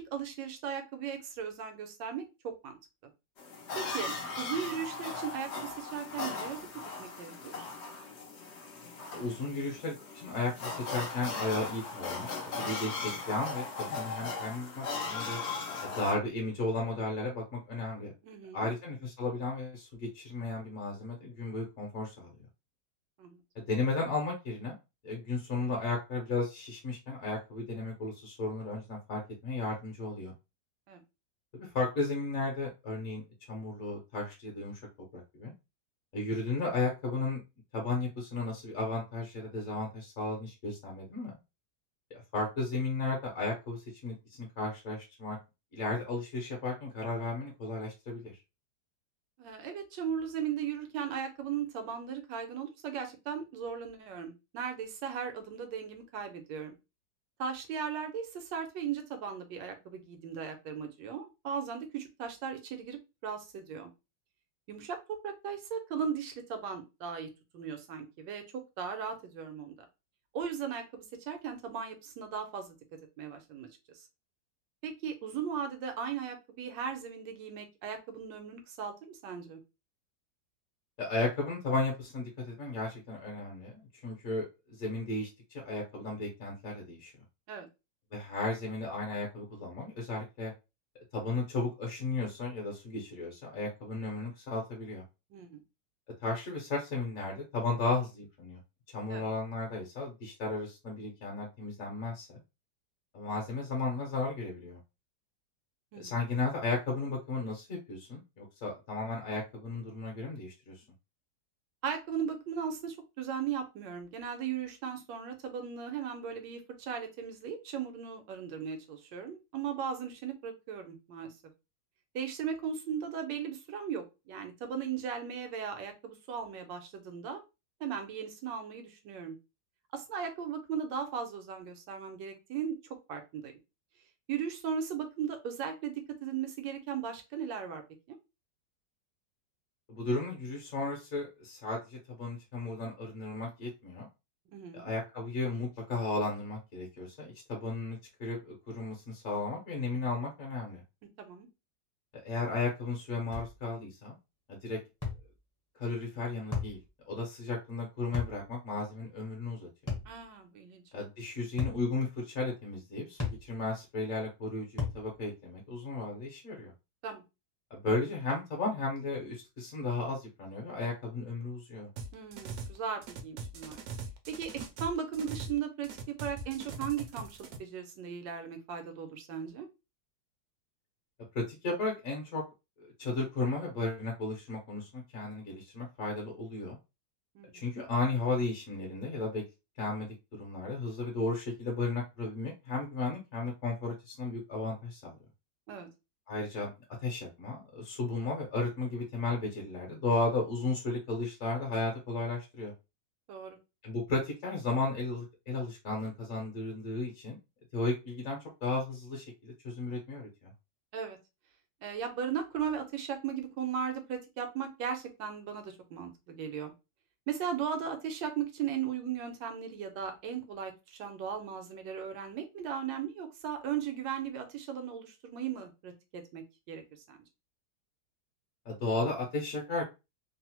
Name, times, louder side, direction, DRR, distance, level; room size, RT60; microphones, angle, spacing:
voice 1, 0.0-2.7 3.0-3.1 3.8-6.6 7.0-7.5 18.2-18.7 23.2-23.4 30.9-31.0 49.4-56.8 57.4-63.9 64.7-68.4 68.8-69.8 70.3-72.8 73.2-73.7 73.9-74.0 74.8-79.6 87.5-87.7 95.3-95.6 99.1-99.2 105.9-106.1 111.8-121.4 122.1-127.4 127.8-129.4 129.9-132.8 133.1-133.5 134.3-135.9 136.2-137.8 144.5-144.9 151.2-151.5 160.1-160.8 167.0-167.2 172.1-173.8 174.3-174.5 174.8-175.9 176.2-179.7 187.3-187.6 195.7-195.9 203.3-203.6 210.9-211.2 211.8-216.7 217.3-226.8 227.1-227.2, right 7 dB, 85° right, 6 dB, 1.3 m, -37 dB
sound 1, 3.4-16.1, left 4 dB, 80° left, 0.6 m, -38 dB
voice 2, 9.1-15.4 15.8-18.1 18.5-22.3 23.6-24.8 25.0-30.3 31.5-33.2 33.5-34.8 35.1-35.5 36.1-37.4 37.7-41.4 42.1-45.4 45.7-48.4 81.0-84.5 84.8-87.1 88.1-90.5 91.1-95.0 96.2-98.6 98.9-102.4 103.1-104.8 105.9-110.8 139.9-144.1 144.7-150.8 152.2-154.2 154.5-154.8 155.7-156.8 157.1-159.9 160.9-166.7 167.7-171.9 181.3-182.4 182.8-186.8 187.5-189.4 189.8-195.1 196.3-196.7 197.0-202.7 203.8-207.4 207.7-210.5 228.7-229.8, left 3 dB, 60° left, -1 dB, 1.0 m, -34 dB
sound 2, 153.3-153.5 155.0-155.2 156.5-156.8 158.1-158.4 159.9-160.1 161.6-161.8 163.2-163.4 164.8-165.0, left 5 dB, 20° left, 0.5 m, -34 dB
sound 3, 172.0-172.8 173.0-175.6 175.8-177.6, right 4 dB, 70° right, 1.0 m, -41 dB
3.1 x 2.0 x 2.8 m, 0.26 s
omnidirectional pair, 1.9 m